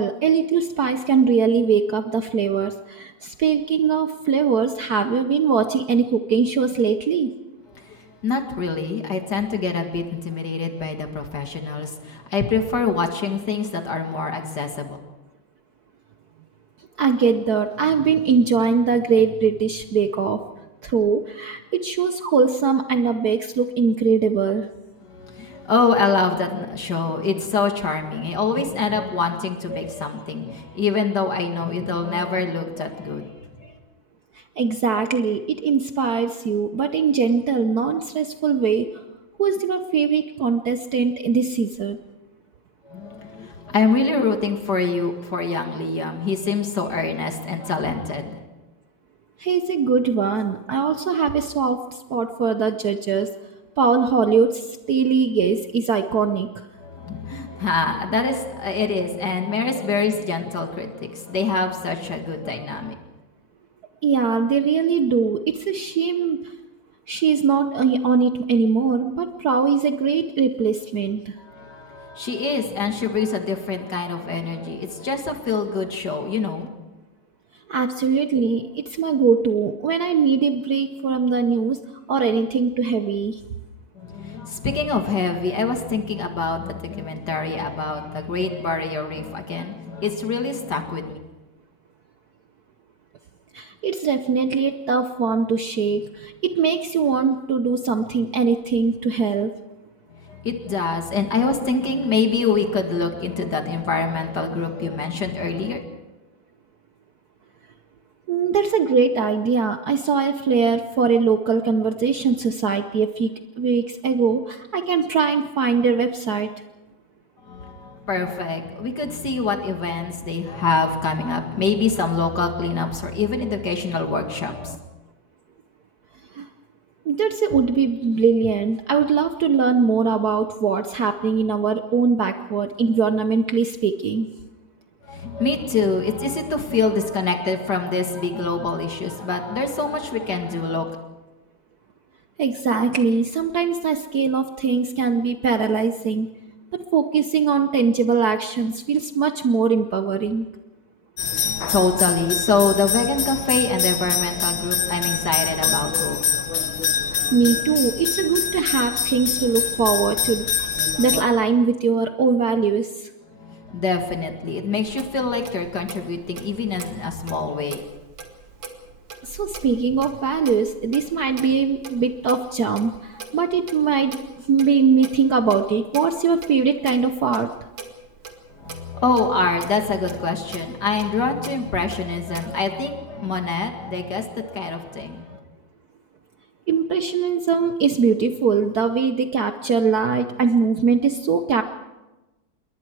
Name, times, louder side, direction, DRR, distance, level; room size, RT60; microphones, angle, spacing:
voice 1, 0.0-7.3 17.0-20.4 20.8-24.7 34.3-39.0 39.4-42.0 49.4-53.3 53.8-56.5 64.0-66.5 67.1-71.3 77.7-81.8 82.1-83.4 93.5-99.5 108.3-113.3 113.6-116.5 126.3-126.5 127.0-134.3 142.4-146.3 146.9-150.5 157.1-160.7 161.0-163.1 169.2-177.5 186.7-191.6, right 6 dB, 60° right, 8 dB, 1.1 m, -21 dB
voice 2, 7.8-15.0 25.1-33.3 33.6-33.7 42.9-48.4 56.8-62.9 71.5-76.7 83.9-91.2 100.1-105.8 117.5-124.8 135.0-141.0 151.3-156.2 163.3-167.8 178.6-185.4, left 4 dB, 50° left, 5 dB, 2.6 m, -25 dB
sound 1, 151.2-161.2, left 8 dB, 65° left, 1.8 m, -24 dB
Clock, 164.8-182.6, right 4 dB, 80° right, 3.2 m, -41 dB
27.5 x 22.0 x 4.7 m, 1.1 s
omnidirectional pair, 2.4 m